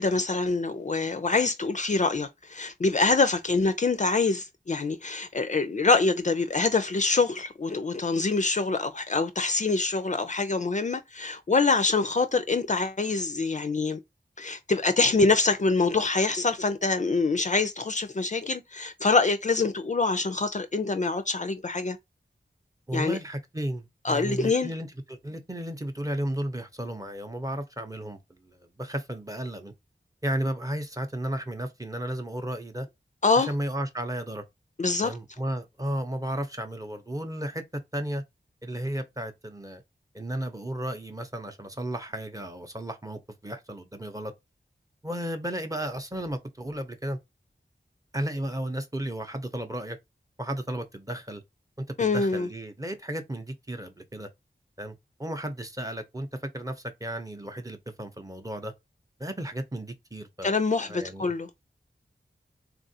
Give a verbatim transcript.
ده مثلًا و وعايز تقول فيه رأيك، بيبقى هدفك إنك أنت عايز يعني آآ آآ رأيك ده بيبقى هدف للشغل وت وتنظيم الشغل أو ح أو تحسين الشغل أو حاجة مهمة، والّا عشان خاطر أنت عايز يعني تبقى تحمي نفسك من موضوع هيحصل، فأنت م مش عايز تخش في مشاكل، فرأيك لازم تقوله عشان خاطر أنت ما يقعدش عليك بحاجة؟ والله يعني الحاجتين، آه يعني الاتنين الاتنين؟ اللي أنتِ بتقول الاتنين اللي أنتِ بتقولي عليهم دول بيحصلوا معايا وما باعرفش أعملهم في ال باخاف باقلّق منهم، يعني بابقى عايز ساعات إن أنا أحمي نفسي إن أنا لازم أقول رأيي ده عشان آه، ما يُقعش عليّا ضرر، فاهم، بالضبط. ما آه، ما باعرفش أعمله برضه، والحتّة التانية اللي هي بتاعة إن إن أنا باقول رأيي مثلًا عشان أصلّح حاجة أو أصلّح موقف بيحصل قدّامي غلط، وبالاقي بقى أصل أنا لمّا كنت باقول قبل كده ألاقي بقى والناس تقول لي: "هو حد طلب رأيك؟ هو حد طلبك تتدخّل؟ وأنت بتتدخّل إمم، ليه؟" لقيت حاجات من دي كتير قبل كده فاهم، "وما حدش سألك وأنت فاكر نَفْسك يعني الوحيد اللي بتفهم في الموضوع ده." باقابل حاجات من دي كتير ف كلام مُحبط يعني كلّه.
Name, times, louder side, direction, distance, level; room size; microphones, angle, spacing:
voice 1, 0.0-14.0 14.4-22.0 22.9-23.2 24.0-24.7 33.2-33.5 34.8-35.1 52.0-52.5 60.4-61.6, left 3 dB, 40° left, 0.4 m, -25 dB
voice 2, 22.9-29.7 30.2-32.9 33.4-34.4 35.0-37.6 37.9-38.2 38.6-39.8 40.1-44.3 45.0-47.2 48.1-50.0 50.4-51.4 51.8-54.3 54.8-56.3 56.5-58.7 59.2-60.5 60.9-61.3, right 1 dB, 20° right, 0.6 m, -34 dB
3.5 x 2.4 x 2.7 m
wide cardioid pair, 75°, 19 cm